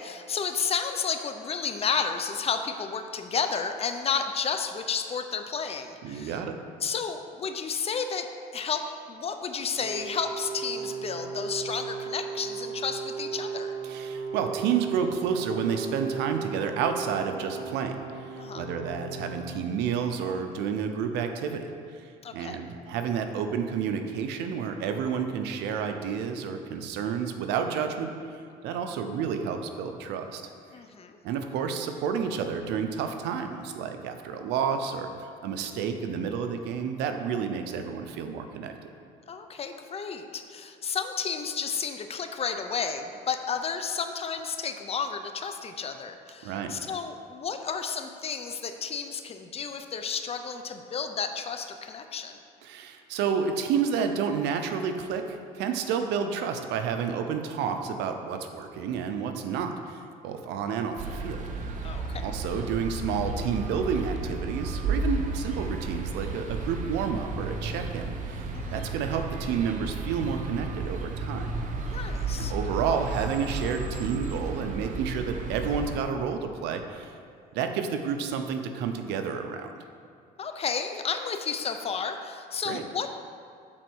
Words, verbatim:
So it sounds like what really matters is how people work together and not just which sport they're playing. You got it. So would you say that help, what would you say helps teams build those stronger connections and trust with each other? Well, teams grow closer when they spend time together outside of just playing, Uh-huh. whether that's having team meals or doing a group activity. Okay. And having that open communication where everyone can share ideas or concerns without judgment, that also really helps build trust. And of course, supporting each other during tough times, like after a loss or a mistake in the middle of the game, that really makes everyone feel more connected. Okay, great. Some teams just seem to click right away, but others sometimes take longer to trust each other. Right. So, what are some things that teams can do if they're struggling to build that trust or connection? So, teams that don't naturally click can still build trust by having open talks about what's working and what's not, both on and off the field. Okay. Also, doing small team building activities or even simple routines like a, a group warm up or a check in. That's going to help the team members feel more connected over time. Nice. Overall, having a shared team goal and making sure that everyone's got a role to play, that gives the group something to come together around. Okay, I'm with you so far. So, Great. what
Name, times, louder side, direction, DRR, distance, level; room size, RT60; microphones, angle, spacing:
voice 1, 0.0-6.4 6.8-8.3 8.5-8.8 9.1-13.8 18.4-18.7 22.2-22.6 30.7-31.2 39.3-52.4 61.8-62.3 68.5-68.8 71.9-72.5 80.4-83.1, left 6 dB, 35° left, 7 dB, 0.6 m, -32 dB
voice 2, 6.0-6.6 13.8-21.7 22.3-28.1 28.6-30.4 31.2-38.8 46.4-46.7 52.6-61.6 62.2-71.5 72.4-77.1 77.5-79.8 82.6-82.8, right 6 dB, 90° right, 6 dB, 0.7 m, -30 dB
sound 1, 9.8-19.7, right 5 dB, 25° right, 1.0 m, -36 dB
sound 2, 61.0-76.0, right 3 dB, 50° right, 0.9 m, -33 dB
7.5 x 4.6 x 6.2 m, 2.5 s
cardioid pair, 110°, 17 cm